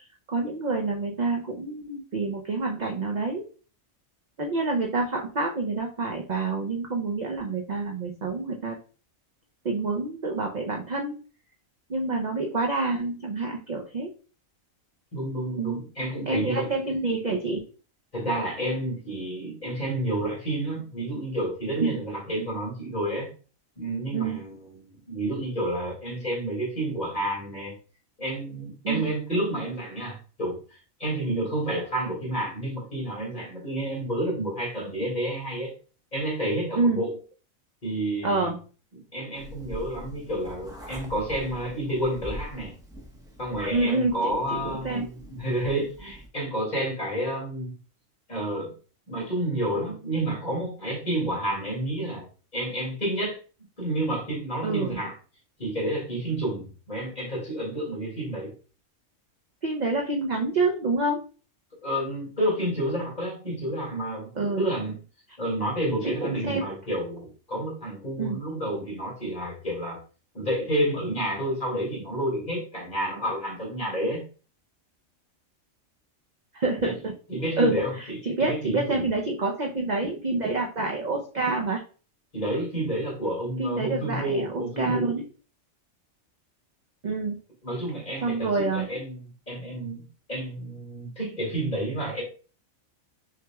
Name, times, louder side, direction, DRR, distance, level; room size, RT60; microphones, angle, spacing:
voice 1, 0.3-3.4 4.4-8.8 9.6-11.2 11.9-14.1 15.6-15.8 16.3-17.6 21.8-22.0 24.1-24.4 28.8-29.1 36.8-37.0 38.2-38.5 43.7-44.1 44.5-45.1 54.6-55.0 59.6-61.2 64.4-64.6 66.1-66.7 68.2-68.4 76.5-77.1 77.6-81.8 83.6-85.3 87.0-87.4 88.2-88.8, right 3 dB, 50° right, 0 dB, 0.5 m, -27 dB
voice 2, 15.1-16.7 18.1-23.3 23.8-27.8 28.2-30.6 31.0-35.7 36.1-37.1 37.8-38.5 38.9-42.7 43.4-47.8 48.3-48.7 49.1-52.2 52.5-53.4 53.8-55.1 55.6-58.5 61.8-64.3 64.6-65.0 65.4-70.0 70.3-74.3 76.8-76.9 77.3-79.1 82.3-85.1 87.6-90.0 90.3-92.2, right 1 dB, 30° left, -3 dB, 2.1 m, -30 dB
Meow, 39.4-46.3, equal, 5° right, 0.7 m, -42 dB
6.0 x 2.9 x 2.2 m, 0.37 s
omnidirectional pair, 1.4 m